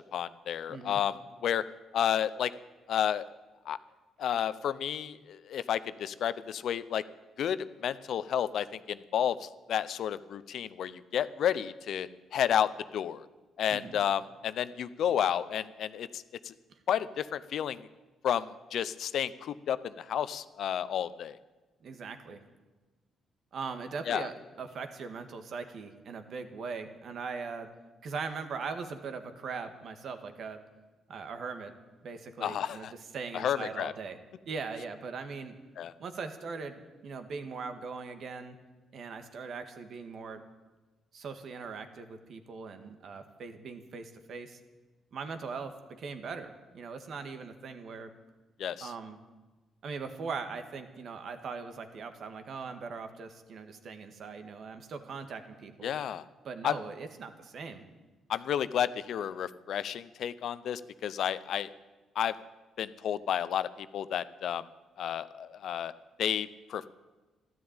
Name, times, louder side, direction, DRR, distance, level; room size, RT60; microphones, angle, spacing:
voice 1, 0.1-1.1 1.4-1.6 1.9-2.5 2.9-3.2 3.7-3.8 4.2-7.0 7.4-13.3 13.6-16.5 16.9-17.9 18.2-21.4 24.1-24.3 32.4-32.9 33.3-33.9 35.8-35.9 48.6-48.9 55.8-56.2 56.6-56.7 58.3-61.7 62.2-62.3 62.8-63.7 63.9-64.6 65.0-65.9 66.2-66.9, left 9 dB, 70° left, 15 dB, 0.6 m, -31 dB
voice 2, 0.7-1.0 13.7-14.0 21.8-22.4 23.5-27.7 28.0-30.6 31.1-31.7 32.0-32.9 33.1-34.2 34.5-35.6 36.0-38.6 38.9-40.4 41.1-44.6 45.1-48.1 48.8-49.2 49.8-55.9 56.4-57.8, right 5 dB, 60° right, 8 dB, 1.7 m, -40 dB
13.0 x 12.0 x 8.9 m, 1.2 s
cardioid pair, 90°, 0 cm